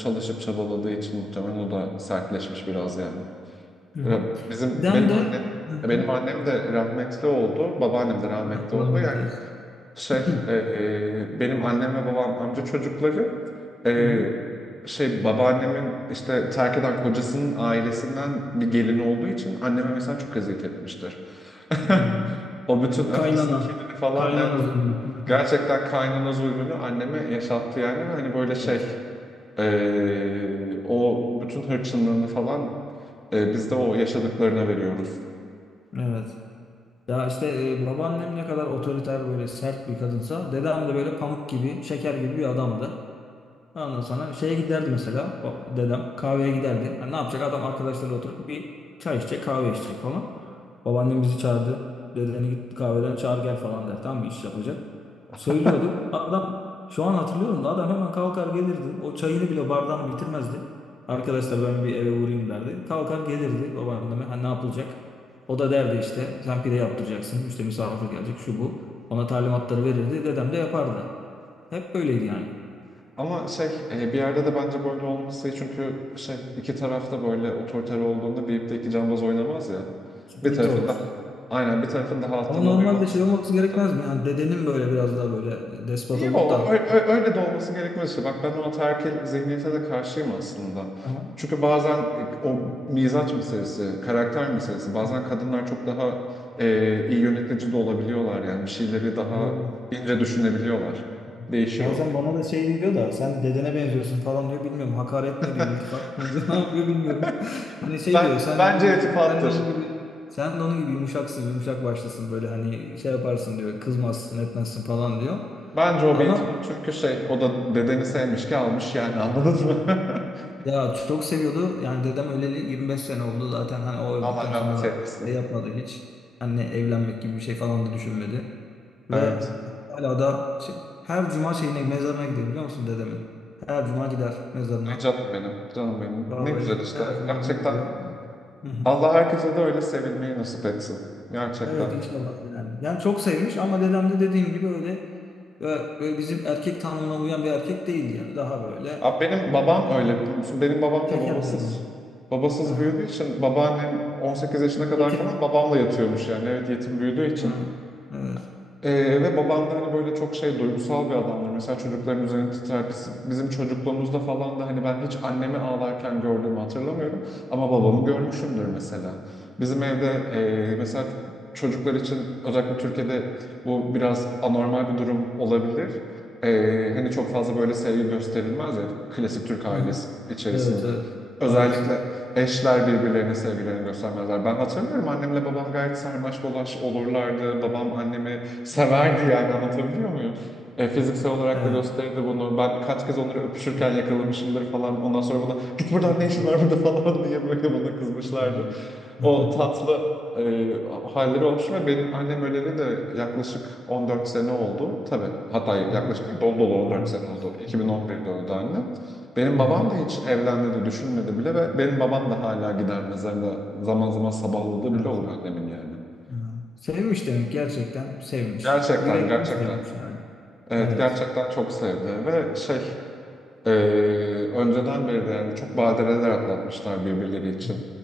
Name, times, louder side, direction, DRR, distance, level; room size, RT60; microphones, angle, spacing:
voice 1, 0.0-3.2 4.0-5.4 5.8-9.2 10.0-13.3 13.8-14.3 14.8-22.1 22.7-23.5 24.0-24.5 25.3-28.9 29.6-32.7 33.3-35.1 55.3-55.4 55.6-55.8 73.2-79.8 80.4-80.7 81.5-82.9 86.1-96.2 96.6-99.6 99.9-101.0 101.5-102.0 105.8-106.4 107.2-107.5 108.1-108.3 108.6-109.6 115.7-116.3 116.7-120.4 124.2-125.3 129.1-129.3 134.9-137.8 138.8-141.0 141.3-141.9 149.0-151.6 152.3-157.5 158.8-169.2 169.6-171.1 171.5-173.2 173.6-175.9 176.4-180.9 181.4-182.0 182.3-190.5 190.8-209.0 209.4-216.0 218.6-219.8 220.7-222.9 223.6-227.8, equal, 10° left, 3 dB, 0.9 m, -24 dB
voice 2, 3.9-4.3 4.7-5.3 5.7-6.1 8.4-9.3 10.3-10.4 14.0-14.3 21.9-22.3 23.1-23.7 24.2-25.4 28.6-28.7 35.9-36.3 37.1-43.0 43.7-48.7 49.0-50.3 50.8-51.9 52.1-54.8 55.4-56.6 56.9-60.7 61.1-65.0 65.5-68.8 69.1-71.1 71.7-72.5 80.3-80.9 82.5-86.7 91.0-91.3 99.3-99.8 101.4-101.5 101.8-109.9 110.3-115.5 116.1-116.5 120.6-124.9 125.2-126.0 126.4-128.5 129.1-129.5 129.9-133.2 133.7-135.0 136.3-137.9 138.2-138.3 138.6-138.9 141.6-145.1 145.6-149.0 151.1-151.9 152.6-152.9 155.0-155.3 157.4-157.7 158.1-158.5 162.4-162.7 167.8-168.0 168.6-168.7 179.7-180.0 180.5-181.0 181.4-181.8 188.7-188.8 191.5-191.8 193.7-193.8 196.0-196.5 198.2-198.7 199.2-199.7 205.9-206.2 206.8-207.4 207.7-208.0 209.6-209.9 214.9-215.1 216.3-218.7 219.0-220.2 220.8-221.0 227.6-227.9, left 4 dB, 45° left, 4 dB, 0.5 m, -26 dB
10.0 x 4.5 x 6.4 m, 2.3 s
cardioid pair, 90°, 0 cm